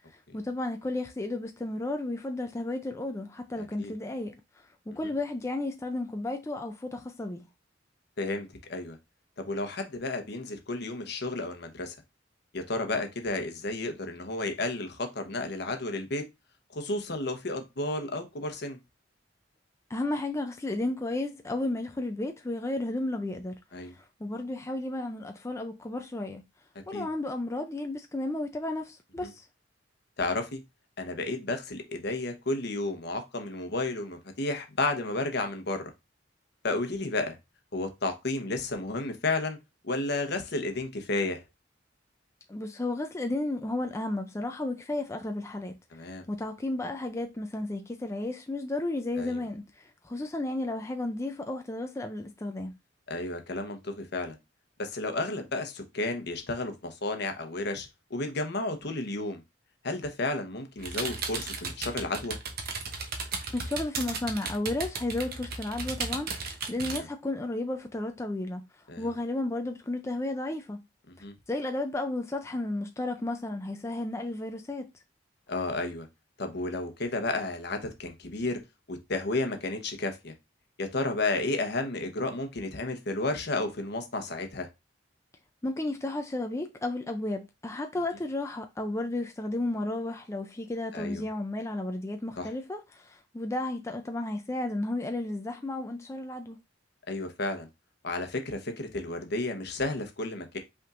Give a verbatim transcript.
أوكي. وطبعًا الكل يغسل إيده باستمرار ويفضّل تهوية الأوضة حتى لو كانت أكيد. لدقايق، وكل اهم. واحد يعني يستخدم كوبايته أو فوطة خاصة بيه. فهمتِك أيوه. طب ولو حد بقى بينزل كل يوم الشغل أو المدرسة، يا ترى بقى كده إزاي يقدر إن هو يقلل خطر نقل العدوى للبيت، خصوصًا لو في أطفال أو كبار سن؟ أهم حاجة غسل الإيدين كويس أول ما يدخل البيت ويغيّر هدومه لو بيقدر، أيوه. وبرضه يحاول يبعد عن الأطفال أو الكبار شوية، ولو أكيد. عنده أمراض يلبس كمامة ويتابع نفسه اهم. بس. تعرفي، أنا بقيت باغسل إيديّا كل يوم وأعقّم الموبايل والمفاتيح بعد ما بارجع من برّه، فقولي لي بقى، هو التعقيم لسه مهم فعلًا والّا غسل الإيدين كفاية؟ بُص، هو غسل الإيدين هو الأهم بصراحة وكفاية في أغلب الحالات، تمام. وتعقيم بقى حاجات مثلًا زي كيس العيش مش ضروري زي أيوه. زمان، خصوصًا يعني لو الحاجة نضيفة أو هتتغسل قبل الاستخدام. أيوه كلام منطقي فعلًا، بس لو أغلب بقى السكان بيشتغلوا في مصانع أو وِرَش وبيتجمعوا طول اليوم، هل ده فعلًا ممكن يزود فرصة انتشار العدوى؟ الشغل في مصانع أو ورش هيزود فرصة العدوى طبعًا، لأن الناس هتكون قريبة لفترات طويلة، فهمت. وغالبًا برضه بتكون التهوية ضعيفة، اهم. زي الأدوات بقى والسطح المشترك مثلًا هيسهل نقل الفيروسات. آه أيوه، طب ولو كده بقى العدد كان كبير والتهوية ما كانتش كافية، يا ترى بقى إيه أهم إجراء ممكن يتعمل في الورشة أو في المصنع ساعتها؟ ممكن يفتحوا الشبابيك أو الأبواب حتى وقت اهم. الراحة، أو برضه يستخدموا مراوح لو في كده توزيع أيوه. عمال على ورديات صح. مختلفة، وده هيط طبعًا هيساعد إن هو يقلل الزحمة وانتشار العدوى. أيوه فعلًا، وعلى فكرة فكرة الوردية مش سهلة في كل مكان،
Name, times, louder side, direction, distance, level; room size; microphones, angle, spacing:
voice 1, 0.3-4.4 4.9-7.5 19.9-23.6 23.9-26.4 26.9-29.5 42.5-52.7 63.5-70.8 71.5-74.9 85.6-96.6, left 2 dB, 15° left, 0.4 m, -33 dB
voice 2, 3.6-3.9 4.9-5.1 8.2-9.0 9.4-11.9 12.5-16.3 16.7-18.8 23.7-23.9 26.9-27.1 29.2-29.3 30.2-30.6 31.0-35.9 36.6-37.4 37.7-39.6 39.8-41.4 45.9-46.3 49.2-49.4 53.1-54.4 54.8-59.4 59.8-62.4 66.9-67.0 68.9-69.1 71.1-71.3 75.5-76.1 76.4-78.6 78.9-80.3 80.8-84.7 90.9-91.2 92.4-92.5 97.1-97.7 98.0-100.6, left 2 dB, 60° left, 1.0 m, -32 dB
sound 1, 60.8-67.0, right 4 dB, 55° right, 0.9 m, -35 dB
5.4 x 3.6 x 2.5 m
head